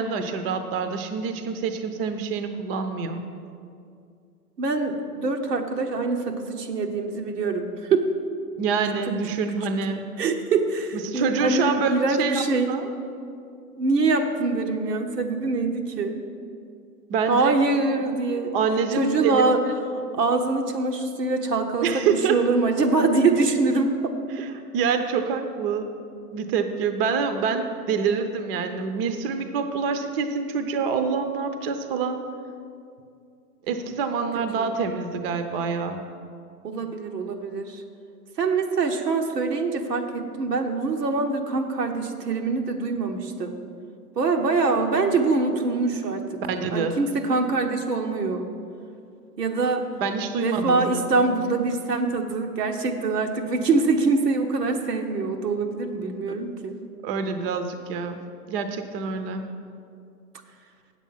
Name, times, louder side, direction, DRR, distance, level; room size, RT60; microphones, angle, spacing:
voice 1, 0.0-3.2 8.6-10.0 10.9-12.9 17.1-17.5 18.5-19.6 21.8-22.4 24.3-25.9 26.3-32.2 33.7-36.0 46.5-46.9 50.0-51.3 56.3-56.4 57.0-58.2 58.5-59.6, right 5 dB, 40° right, 8 dB, 0.7 m, -26 dB
voice 2, 4.6-8.1 9.1-9.2 10.2-12.7 13.8-16.2 17.3-18.6 19.0-19.6 20.1-21.9 22.3-24.1 34.6-34.7 36.6-37.8 38.4-43.6 44.2-46.2 46.7-48.4 49.4-49.8 50.4-56.7, right 3 dB, 90° right, 4 dB, 1.1 m, -24 dB
8.4 x 7.5 x 5.6 m, 2.4 s
hypercardioid pair, 130°, 47 cm